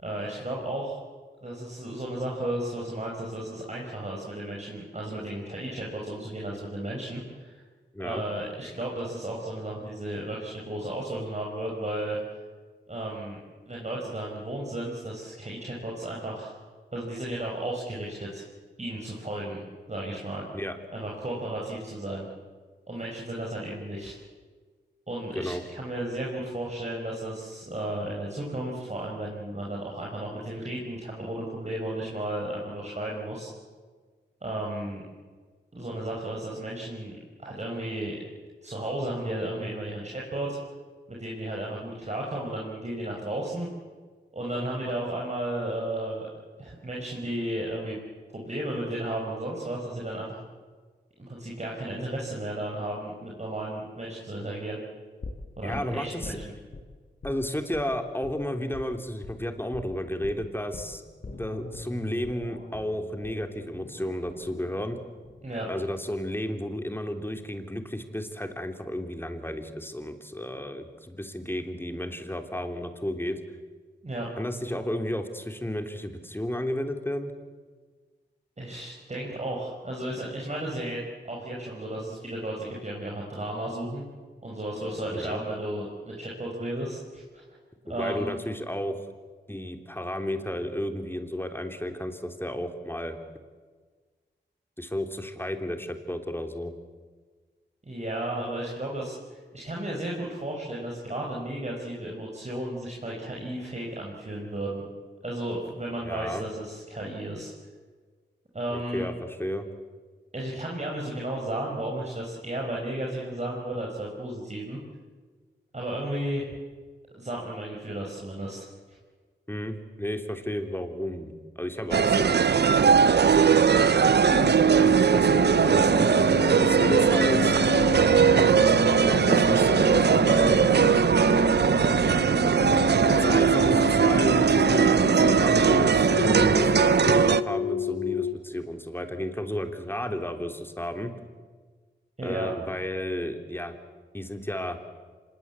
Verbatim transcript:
Äh, ich glaube auch, das ist so eine Sache ist, was du meinst, dass es einfacher ist, mit den Menschen, also mit den K I-Chatbots umzugehen, als mit den Menschen. Ja. Äh, ich glaube, das ist auch so eine Sache, die sie wirklich eine große Auswirkung haben wird, weil ähm, wenn Leute daran gewohnt sind, dass K I-Chatbots einfach, also die sind ja darauf ausgerichtet, ihnen zu folgen, sage ich mal. Ja. Einfach kooperativ zu sein. Und Menschen sind das halt eben nicht. Und genau. Ich kann mir sehr gut vorstellen, dass das äh, in der Zukunft, vor allem wenn man dann auch einfach noch mit denen reden kann, ohne Probleme und nicht mal einfach nur schreiben muss, ähm, so eine Sache ist, dass Menschen halt irgendwie zu Hause haben die halt irgendwie immer ihren Chatbot, mit dem die halt einfach gut klarkommen und dann gehen die nach draußen und dann haben die da auf einmal äh, Menschen, die irgendwie Probleme mit denen haben und sonst was, dass sie dann einfach im Prinzip gar kein Interesse mehr daran haben, mit normalen Menschen zu interagieren. Oder ja, du machst es. Also es wird ja auch immer wieder mal, ich glaube, wir hatten auch mal drüber geredet, dass da zum Leben auch Negativemotionen dazugehören. Ja. Also dass so ein Leben, wo du immer nur durchgehend glücklich bist, halt einfach irgendwie langweilig ist und äh, so ein bisschen gegen die menschliche Erfahrung und Natur geht. Ja. Kann das nicht auch irgendwie auf zwischenmenschliche Beziehungen angewendet werden? Ich denke auch. Also ich meine, es ist ja auch jetzt schon so, dass es viele Leute gibt, die irgendwie auch ein Drama suchen. Und sowas wirst du halt nicht haben, wenn du mit Chatbot redest. Wobei ähm, du natürlich auch die Parameter irgendwie insoweit einstellen kannst, dass der auch mal sich versucht zu streiten, der Chatbot oder so. Ja, aber ich glaube, dass ich kann mir sehr gut vorstellen, dass gerade negative Emotionen sich bei K I fake anfühlen würden. Also wenn man ja. weiß, dass es K I ist. Ähm, okay, ja, verstehe. Ich kann mir auch nicht so genau sagen, warum ich das eher bei negativen sagen würde als bei positiven. Aber irgendwie sagt mir mein Gefühl das zumindest. Hm, nee, ich verstehe warum. Also ich habe auch... und so weiter gehen. Ich glaube sogar gerade da wirst du es haben. Ja. Äh, weil, ja, die sind ja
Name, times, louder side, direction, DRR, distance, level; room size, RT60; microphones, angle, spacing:
voice 1, 0.0-1.0 1.4-7.6 8.0-12.2 12.9-13.4 13.7-16.5 16.9-18.4 18.8-19.6 19.9-20.5 20.9-22.2 22.9-24.1 25.1-33.5 34.4-35.0 35.7-37.2 37.4-38.1 38.6-40.6 41.1-43.7 44.3-46.3 46.6-48.0 48.3-50.4 51.2-54.8 55.6-56.4 65.4-65.7 74.0-74.3 78.6-81.0 81.2-84.0 84.4-87.4 87.9-88.4 97.8-104.8 105.2-107.5 108.5-109.1 110.3-114.8 115.7-116.5 117.1-119.0 142.2-142.5, right 1 dB, 35° right, -2 dB, 5.6 m, -34 dB
sound 1, 55.2-56.8 57.2-57.4 57.7-57.9 58.2-58.4 58.7-58.9 59.2-59.4 59.7-59.9 60.2-66.2 66.5-66.6, left 3 dB, 65° left, 5.8 m, -43 dB
voice 2, 55.6-56.4 57.2-61.0 61.3-65.0 65.7-73.4 74.4-77.3 85.1-85.4 88.0-89.0 89.5-93.2 94.8-96.7 106.0-106.5 108.7-109.6 119.5-123.9 124.7-126.1 126.6-127.6 128.1-128.5 129.0-131.2 133.1-141.1 142.2-143.7 144.1-144.8, left 1 dB, 10° left, 6 dB, 3.3 m, -33 dB
sound 2, 121.9-137.4, right 6 dB, 65° right, 0.8 m, -20 dB
sound 3, 124.3-138.3, left 6 dB, 85° left, 1.6 m, -30 dB
25.5 x 20.5 x 8.4 m, 1.5 s
cardioid pair, 45°, 19 cm